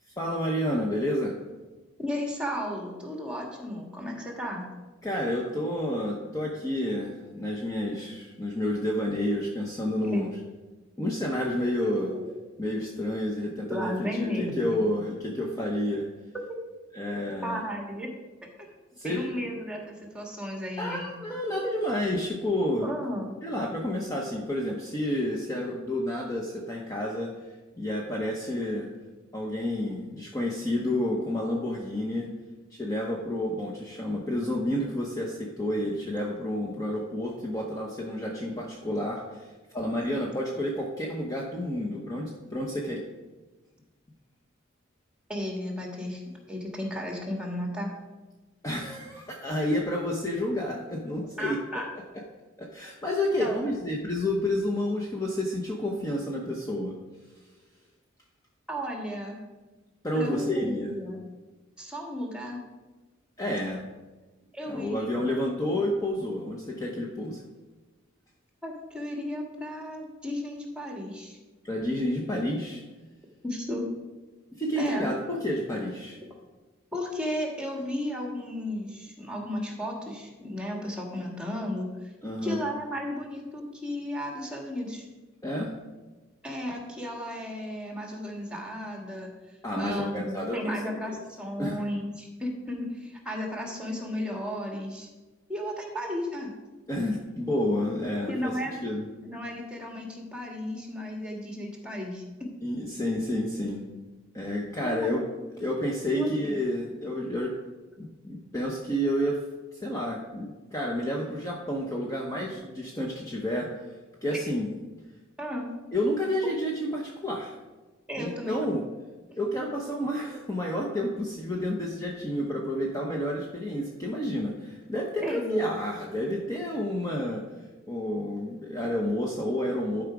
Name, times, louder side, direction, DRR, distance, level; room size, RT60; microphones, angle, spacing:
voice 1, 0.2-1.3 5.0-10.3 11.0-12.1 12.6-16.1 16.9-17.6 19.0-19.5 20.8-22.9 23.4-27.3 27.8-28.9 29.3-32.3 32.7-43.0 48.6-51.6 52.6-56.9 60.0-60.9 63.4-63.8 64.6-67.4 71.6-72.8 74.6-76.2 82.2-82.6 85.4-85.7 89.6-90.7 91.1-91.2 91.6-91.8 96.9-98.5 98.8-99.0 102.6-103.8 104.3-105.2 105.6-107.5 108.0-109.4 109.8-113.7 114.2-114.7 115.9-117.5 118.2-118.8 119.4-127.4 127.9-130.0, left 1 dB, 15° left, -2 dB, 0.9 m, -30 dB
voice 2, 2.0-4.7 10.1-10.3 12.1-12.3 13.7-14.8 16.5-16.6 17.4-18.1 18.4-18.5 19.0-21.1 22.8-23.3 45.3-46.2 46.5-47.9 51.4-51.8 53.4-53.7 58.7-59.4 60.1-61.2 61.8-62.6 64.5-65.8 68.6-71.4 73.4-73.8 74.8-75.1 76.9-82.1 82.4-85.0 86.4-89.3 89.8-95.1 95.5-96.5 98.3-98.8 99.2-102.2 104.8-105.1 106.1-106.6 114.3-114.4 115.4-115.7 118.1-118.8 125.2-125.8, left 1 dB, 5° right, 0 dB, 1.5 m, -34 dB
11.5 x 5.0 x 4.8 m, 1.2 s
head